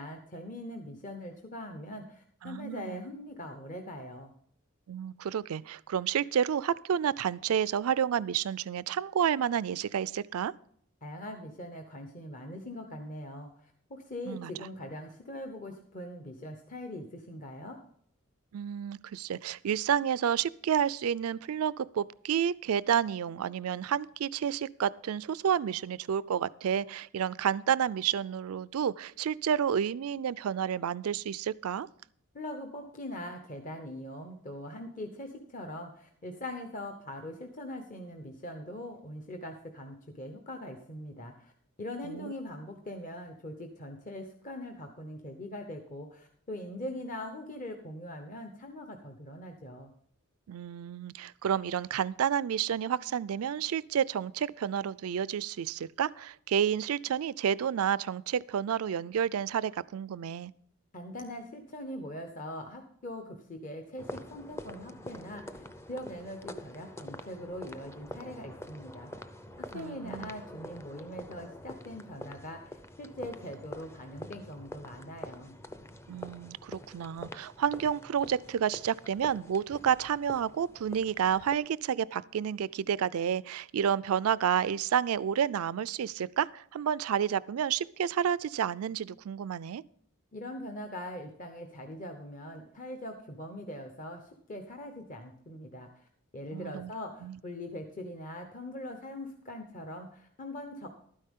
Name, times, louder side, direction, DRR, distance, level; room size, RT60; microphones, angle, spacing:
voice 1, 0.0-4.3 11.0-17.8 32.3-41.5 41.8-49.9 60.9-65.6 65.9-69.1 69.6-75.6 90.3-96.1 96.3-100.9, left 1 dB, 40° left, 4 dB, 0.9 m, -42 dB
voice 2, 2.4-3.0 4.9-10.5 14.3-14.5 18.5-31.9 42.0-42.3 50.5-60.5 69.7-70.3 76.1-89.8 96.5-96.9 97.2-97.4, right 8 dB, 90° right, 20 dB, 0.4 m, -30 dB
sound 1, 64.0-81.6, left 1 dB, 15° left, 0.5 m, -46 dB
12.0 x 9.8 x 3.6 m, 0.65 s
head